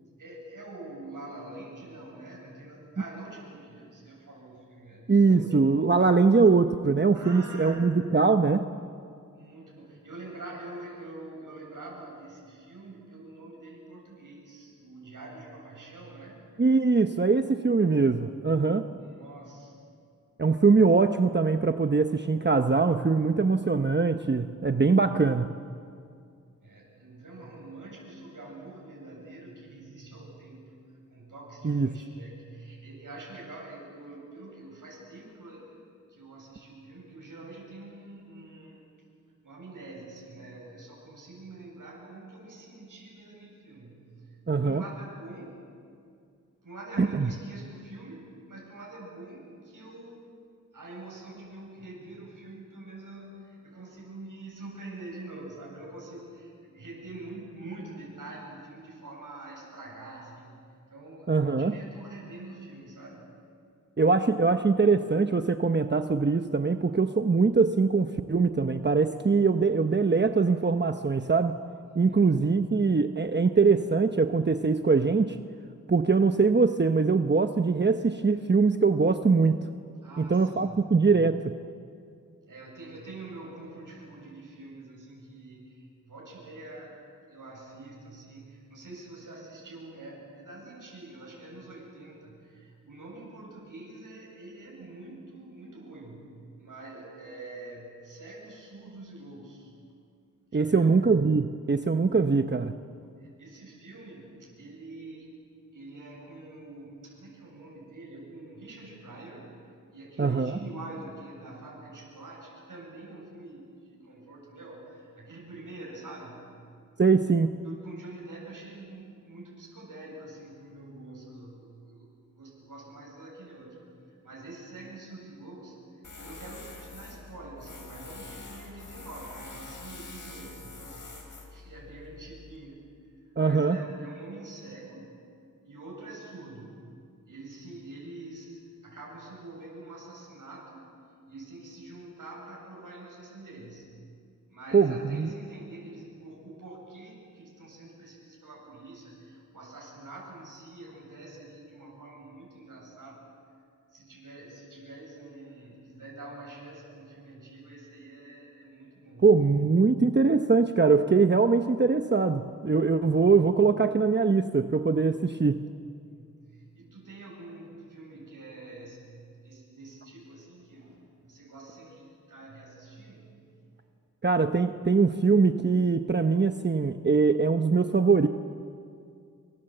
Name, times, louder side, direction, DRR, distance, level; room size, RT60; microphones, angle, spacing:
voice 1, 0.2-6.2 7.1-8.0 9.3-16.5 19.0-19.8 26.6-30.8 31.1-35.8 36.1-38.8 39.4-45.7 46.6-50.3 50.7-60.5 60.9-63.4 72.0-72.3 80.0-81.0 82.5-96.3 96.6-99.7 100.5-100.9 103.2-109.6 109.9-116.6 117.6-135.2 135.6-136.9 137.3-140.9 141.3-143.9 144.5-153.3 153.9-159.3 166.0-173.4 173.8-173.9, right 2 dB, 75° right, -2 dB, 7.9 m, -45 dB
voice 2, 5.1-8.7 16.6-18.8 20.4-25.5 31.6-31.9 44.5-44.8 47.0-47.3 61.3-61.8 64.0-71.5 71.9-75.4 75.9-79.6 80.2-81.5 100.5-102.7 110.2-110.6 117.0-117.5 133.4-133.8 144.7-145.3 159.2-165.6 174.2-178.3, right 4 dB, 35° right, 7 dB, 0.9 m, -22 dB
Tools, 126.0-132.6, left 3 dB, 75° left, 4.7 m, -45 dB
27.5 x 26.5 x 7.9 m, 2.3 s
wide cardioid pair, 70°, 32 cm